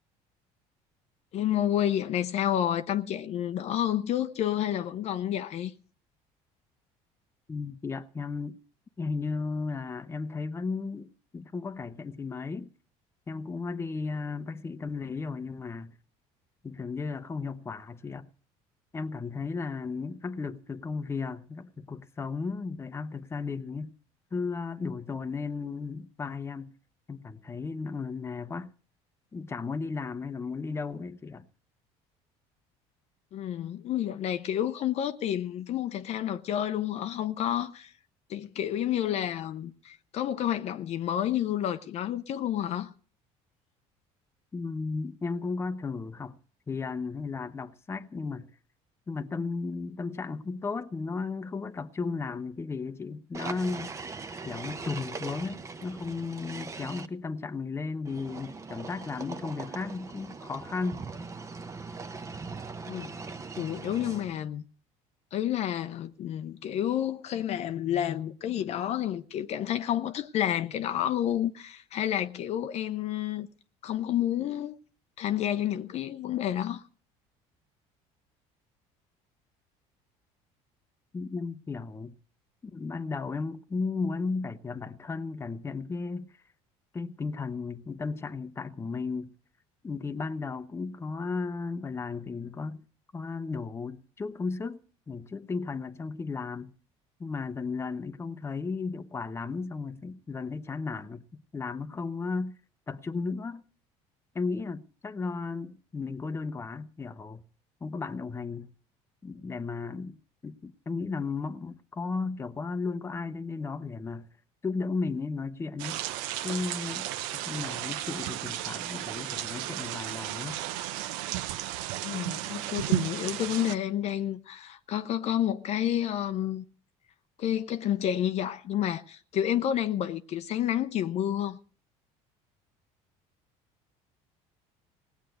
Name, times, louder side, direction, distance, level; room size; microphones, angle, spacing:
voice 1, 1.3-5.7 33.3-37.9 38.3-42.9 62.9-63.1 63.6-64.6 65.3-73.5 73.8-74.8 75.2-76.8 122.0-126.6 127.4-131.6, left 11 dB, 50° left, 0.7 m, -30 dB
voice 2, 7.5-8.6 9.0-12.7 13.3-15.9 16.6-18.3 18.9-23.9 24.3-26.7 27.1-28.7 29.3-31.5 44.5-46.4 46.7-48.5 49.1-53.9 54.5-61.1 81.1-82.1 82.6-86.3 86.9-89.3 89.8-92.8 93.1-96.7 97.2-102.6 102.9-103.6 104.3-107.4 107.8-108.7 109.2-110.2 110.4-114.3 114.6-116.0 116.4-120.6, left 4 dB, 20° left, 0.8 m, -35 dB
sound 1, 53.3-57.1 58.1-64.4, right 4 dB, 20° right, 0.9 m, -40 dB
Rain Fountain Splashes Far Away, 115.8-123.8, right 14 dB, 85° right, 0.7 m, -34 dB
18.0 x 8.2 x 7.7 m
cardioid pair, 115°, 14 cm